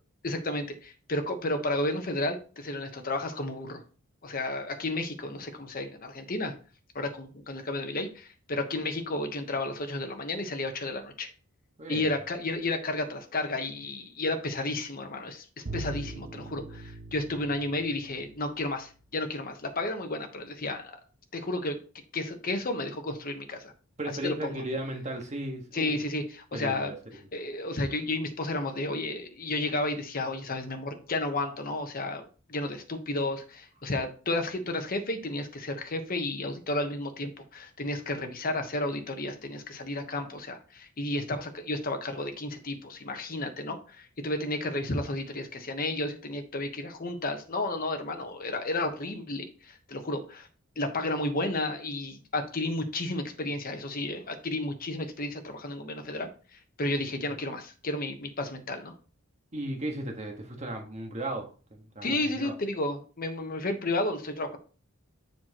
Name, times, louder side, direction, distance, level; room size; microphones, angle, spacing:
voice 1, 0.2-3.8 4.2-6.5 6.9-11.3 11.9-21.0 21.3-21.8 22.1-23.7 24.2-24.5 25.7-26.9 27.3-50.5 50.8-58.9 62.0-64.6, left 2 dB, 45° left, 1.1 m, -32 dB
voice 2, 11.8-12.1 24.0-25.9 26.5-26.9 59.5-62.5, right 1 dB, 35° right, 1.5 m, -35 dB
Bowed string instrument, 15.7-18.7, right 2 dB, 60° right, 1.0 m, -41 dB
7.3 x 6.0 x 3.0 m
head